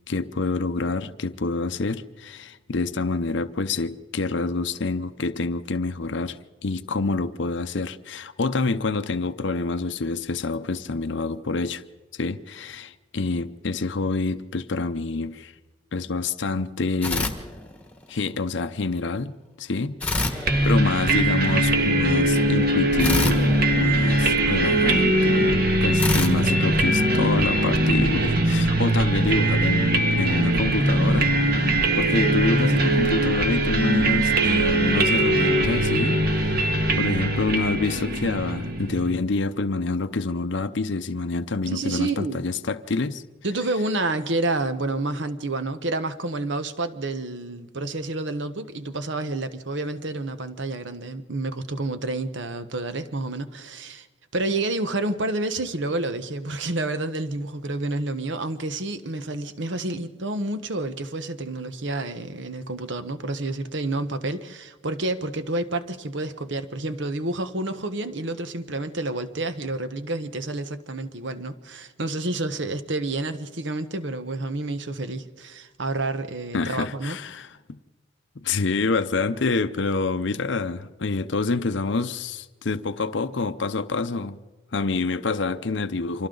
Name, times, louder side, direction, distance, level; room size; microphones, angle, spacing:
voice 1, 0.1-11.8 12.1-15.5 15.9-17.3 18.1-19.3 19.6-36.7 37.0-43.2 76.5-77.8 78.4-84.4 84.7-86.3, left 3 dB, 65° left, 0.7 m, -27 dB
sound 1, 17.0-18.2 20.0-21.4 23.0-24.7 26.0-27.5, left 2 dB, 5° left, 1.4 m, -29 dB
sound 2, 20.5-39.1, right 1 dB, 50° right, 1.7 m, -21 dB
voice 2, 41.7-42.4 43.4-54.1 54.3-77.2, right 2 dB, 65° right, 1.1 m, -29 dB
30.0 x 25.0 x 3.9 m
head